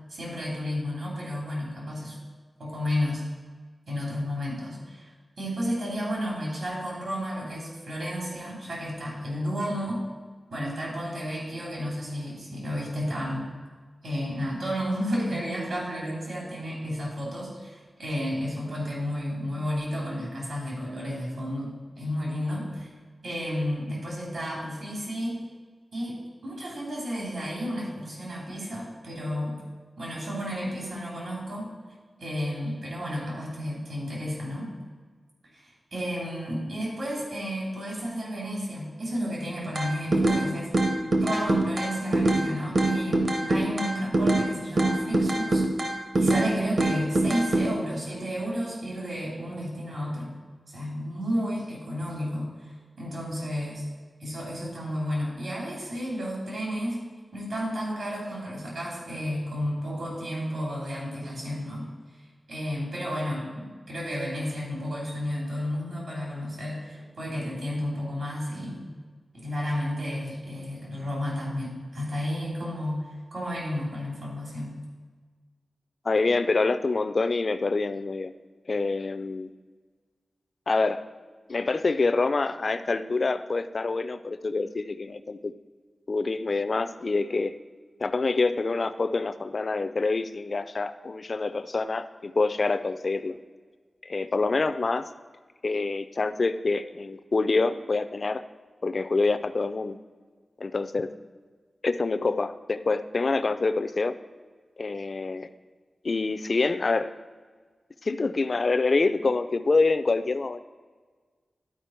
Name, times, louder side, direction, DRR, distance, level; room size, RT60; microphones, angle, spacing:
voice 1, 0.1-2.2 2.6-3.2 3.9-10.0 10.5-13.5 14.0-22.9 23.2-25.4 25.9-29.6 30.0-31.7 32.2-34.7 35.5-40.7 41.2-45.7 46.1-50.3 50.7-53.8 54.2-57.0 57.3-61.9 62.5-68.9 69.3-74.8, equal, 75° right, -5 dB, 2.8 m, -32 dB
sound 1, 39.8-40.4 40.7-42.5 42.8-44.5 44.8-46.5 46.8-47.7, right 2 dB, 50° right, 0.9 m, -23 dB
voice 2, 76.0-78.3 78.7-79.5 80.7-81.0 81.5-85.5 86.1-87.6 88.0-93.4 94.0-95.1 95.6-98.4 98.8-100.0 100.6-101.1 101.8-104.1 104.8-105.5 106.0-107.1 108.0-110.6, left 3 dB, 50° left, 11 dB, 0.4 m, -26 dB
11.5 x 4.8 x 4.4 m, 1.5 s
wide cardioid pair, 120°, 0 cm